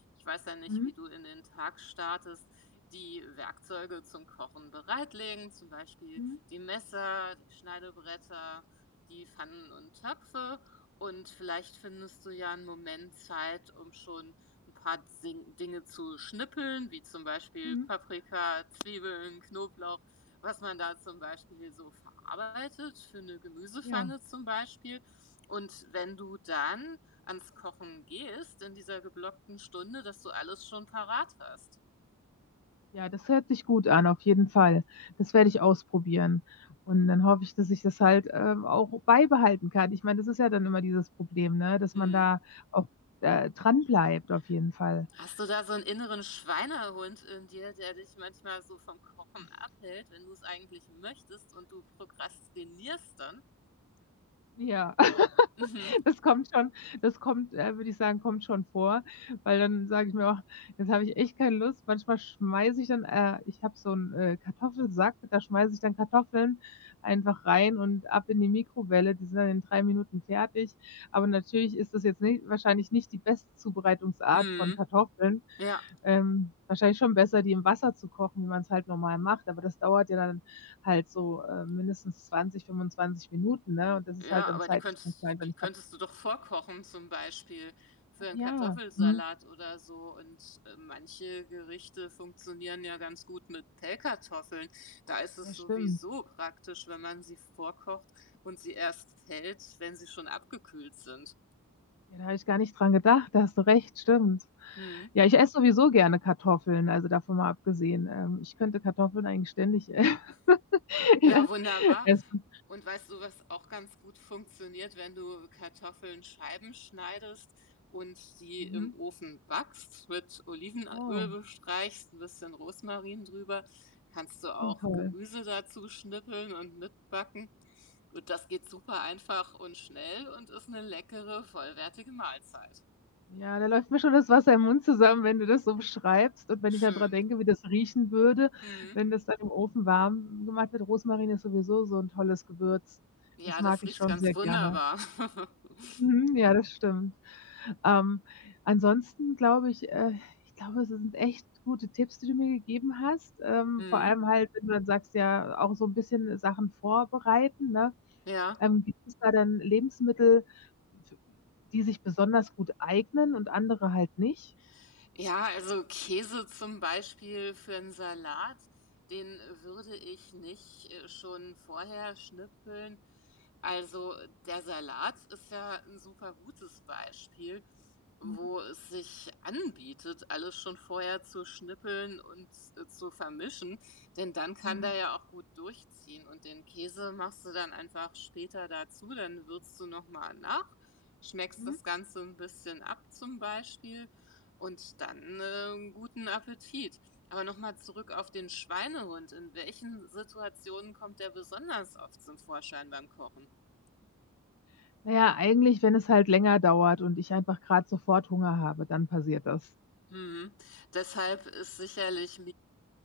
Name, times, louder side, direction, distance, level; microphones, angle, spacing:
voice 1, 0.2-2.4 2.9-6.2 6.5-8.6 9.1-14.3 14.8-20.0 20.4-25.0 25.5-27.0 27.3-31.6 41.9-42.3 45.1-49.0 49.3-51.8 52.2-53.4 55.6-55.9 74.3-74.8 75.6-75.9 84.2-85.1 85.6-87.9 88.2-101.3 104.8-105.1 111.2-112.1 112.7-117.4 117.9-127.5 127.8-132.7 136.7-137.2 138.6-139.0 143.4-146.0 153.8-154.1 158.3-158.6 164.7-168.6 169.1-173.0 173.6-177.7 178.2-190.7 191.2-197.0 197.3-203.5 210.1-212.5, left 4 dB, 60° left, 2.8 m, -39 dB
voice 2, 32.9-42.9 43.2-45.2 54.6-55.5 55.8-73.4 73.6-75.6 76.0-77.9 78.2-82.0 82.3-84.8 85.2-85.5 88.3-89.2 95.7-96.0 102.1-110.6 110.9-112.2 118.7-118.9 120.9-121.3 124.6-125.1 133.3-142.8 143.6-144.8 146.0-157.9 158.6-158.8 159.2-160.7 161.7-164.5 178.2-178.4 184.7-184.8 191.6-191.8 205.0-209.6, left 6 dB, 85° left, 0.6 m, -27 dB
head